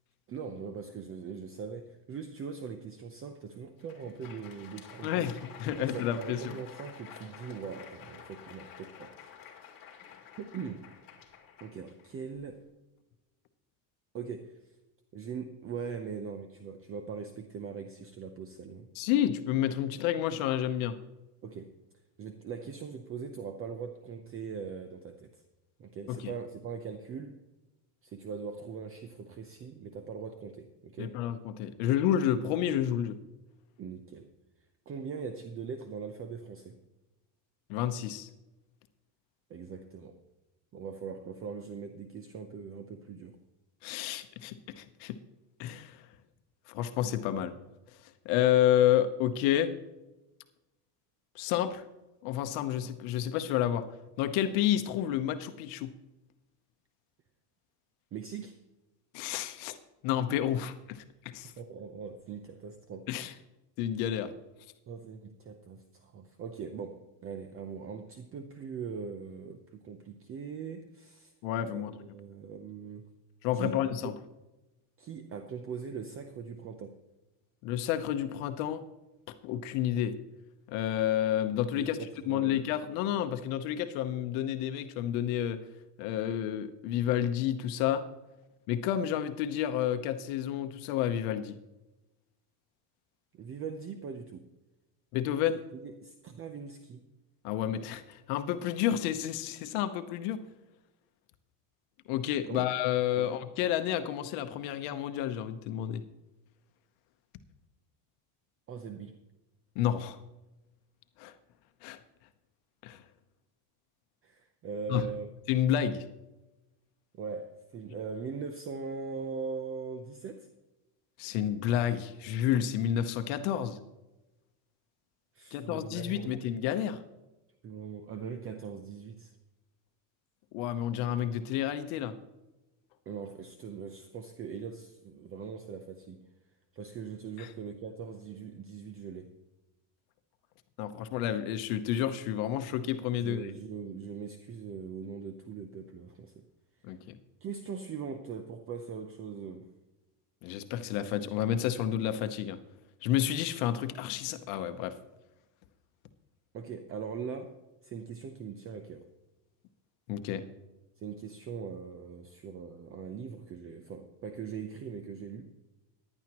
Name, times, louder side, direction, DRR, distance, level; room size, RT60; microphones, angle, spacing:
voice 1, 0.3-5.2 5.8-9.1 10.4-10.9 11.6-12.6 14.1-14.7 15.1-18.9 21.4-21.7 22.2-25.4 25.8-27.4 28.0-31.2 33.8-34.3 34.9-36.8 39.5-40.2 40.7-43.4 58.1-58.6 61.4-63.1 64.9-71.3 71.7-73.1 73.5-74.2 75.0-77.0 81.7-82.7 93.3-94.5 95.7-97.0 102.5-102.7 103.2-103.3 108.7-109.2 114.2-115.3 117.1-120.5 125.3-126.6 127.6-129.3 133.1-136.3 136.7-139.3 143.2-146.4 147.4-149.7 156.5-157.6 157.8-159.1 161.0-165.5, right 6 dB, 30° right, 8 dB, 0.7 m, -41 dB
Crowd, 3.7-12.6, left 8 dB, 45° left, 2.3 m, -50 dB
voice 2, 5.0-6.6 18.9-21.0 26.1-26.3 31.0-33.2 37.7-38.3 43.8-45.2 45.6-46.1 46.7-47.5 48.2-49.7 51.3-51.8 52.2-53.9 54.2-55.9 59.1-59.8 60.0-61.5 63.1-63.3 63.8-64.3 71.4-72.0 73.4-74.1 77.6-78.8 79.4-80.1 80.7-82.0 82.3-85.6 86.0-88.0 88.7-91.5 95.1-95.6 97.4-100.4 102.1-106.0 109.8-110.2 111.2-111.3 111.8-112.0 112.8-113.0 114.9-115.0 115.5-116.0 121.2-123.8 125.5-127.0 130.5-132.1 137.4-137.5 140.8-143.5 146.8-147.2 150.4-152.6 153.0-154.9 160.1-160.4, left 11 dB, 70° left, 8 dB, 0.9 m, -30 dB
15.5 x 11.0 x 3.0 m, 1.0 s
cardioid pair, 155°, 48 cm